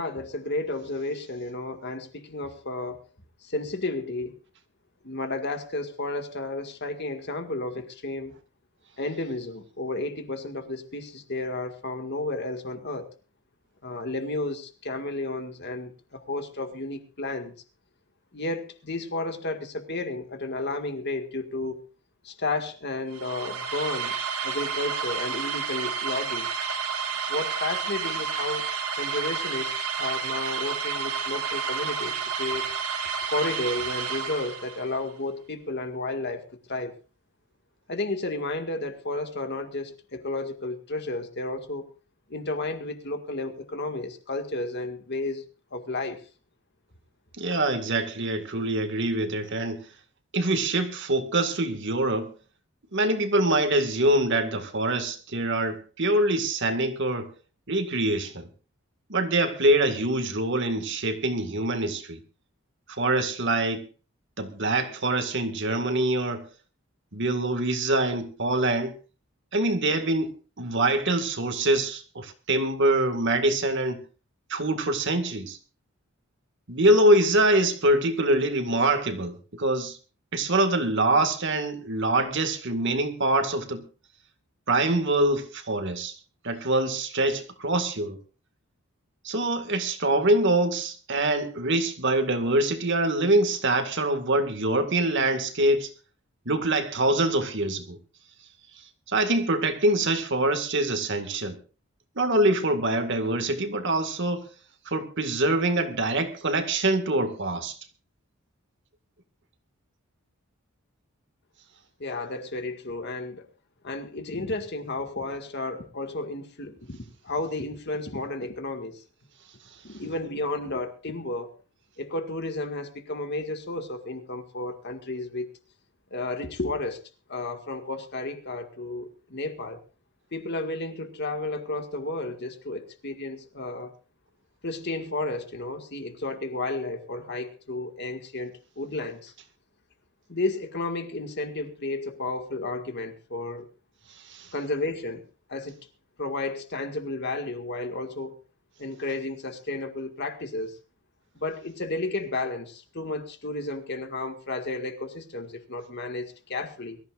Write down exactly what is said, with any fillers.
Yeah, that's a great observation, you know. And speaking of uh, sensitivity, Madagascar's forests are a striking example of extreme endemism. Over eighty percent of the species there are found nowhere else on Earth. Uh, lemurs, chameleons, and a host of unique plants. Yet these forests are disappearing at an alarming rate due to stash and uh, burn agriculture and illegal logging. What's fascinating is how conservationists are now working with local communities to create corridors and reserves that allow both people and wildlife to thrive. I think it's a reminder that forests are not just ecological treasures, they are also intertwined with local e- economies, cultures, and ways of life. Yeah, exactly. I truly agree with it. And if we shift focus to Europe, many people might assume that the forests there are purely scenic or recreational, but they have played a huge role in shaping human history. Forests like the Black Forest in Germany or Białowieża in Poland, I mean, they have been vital sources of timber, medicine, and food for centuries. Białowieża is particularly remarkable because it's one of the last and largest remaining parts of the primeval forest that once stretched across Europe. So its towering oaks and rich biodiversity are a living snapshot of what European landscapes looked like thousands of years ago. So I think protecting such forests is essential, not only for biodiversity but also for preserving a direct connection to our past. Yeah, that's very true, and and it's interesting how forests are also influ- how they influence modern economies. Even beyond uh, timber, ecotourism has become a major source of income for countries with uh, rich forest, uh, from Costa Rica to Nepal. People are willing to travel across the world just to experience a pristine forest, you know, see exotic wildlife, or hike through ancient woodlands. This economic incentive creates a powerful argument for conservation as it provides tangible value while also encouraging sustainable practices. But it's a delicate balance. Too much tourism can harm fragile ecosystems if not managed carefully.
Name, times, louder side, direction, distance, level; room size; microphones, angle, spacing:
voice 1, 0.0-3.0 3.4-4.4 5.0-8.4 9.0-13.1 13.8-17.5 18.3-21.8 22.2-24.2 24.4-26.5 27.3-28.6 28.9-32.7 33.3-36.9 37.9-41.9 42.3-45.4 45.7-46.2 112.0-113.5 113.8-119.0 119.8-121.5 122.0-125.5 126.1-127.0 127.3-129.8 130.3-133.9 134.6-139.3 140.3-143.7 144.5-145.2 145.5-145.8 146.2-148.4 148.8-150.8 151.4-157.0, left 2 dB, 50° left, 2.0 m, -32 dB
sound 1, 23.1-35.0, right 6 dB, 90° right, 3.0 m, -30 dB
voice 2, 47.4-49.8 50.3-52.3 52.9-57.3 57.7-58.5 59.1-62.2 63.0-63.8 64.4-66.5 67.1-69.0 69.5-74.0 74.5-75.6 76.7-80.0 80.3-83.8 84.7-86.2 86.4-88.2 89.2-95.9 96.5-98.0 99.1-101.6 102.2-104.5 104.9-107.8 144.3-144.5, right 1 dB, 55° right, 2.0 m, -24 dB
23.5 x 14.5 x 2.5 m
head